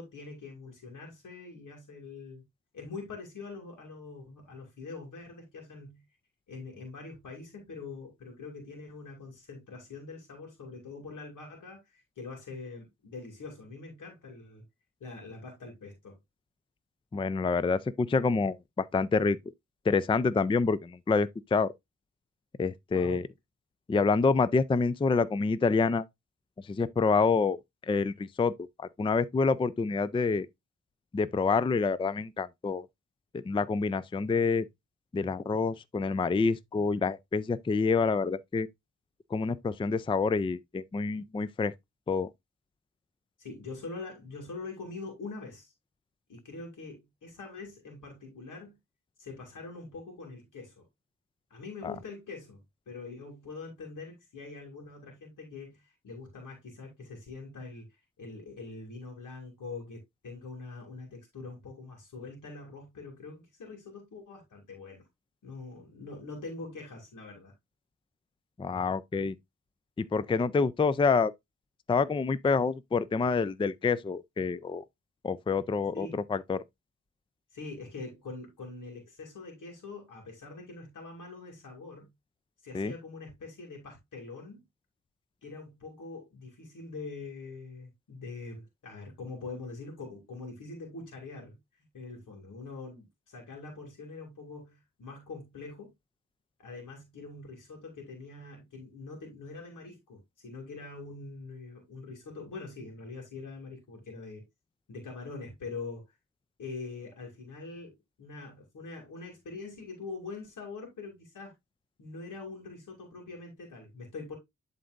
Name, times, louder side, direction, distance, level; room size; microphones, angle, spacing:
voice 1, 0.0-2.4 2.7-6.0 6.5-14.6 15.0-16.2 22.9-23.2 43.4-45.7 46.3-48.8 49.2-50.9 51.5-65.0 65.4-67.5 75.9-76.2 77.5-82.1 82.6-84.6 85.4-91.6 91.9-95.9 96.6-104.4 104.9-106.1 106.6-111.5 112.0-114.4, left 3 dB, 80° left, 2.4 m, -44 dB
voice 2, 17.1-19.4 19.9-21.7 22.6-23.3 23.9-26.0 26.6-27.6 27.9-28.5 29.0-30.5 31.1-32.9 33.3-34.7 35.1-38.7 39.3-41.7 42.1-42.3 51.8-51.9 68.6-69.3 70.0-71.3 71.9-74.8 75.2-76.6 82.7-82.9, left 4 dB, 15° left, 0.4 m, -27 dB
11.5 x 4.0 x 2.5 m
wide cardioid pair, 100°, 31 cm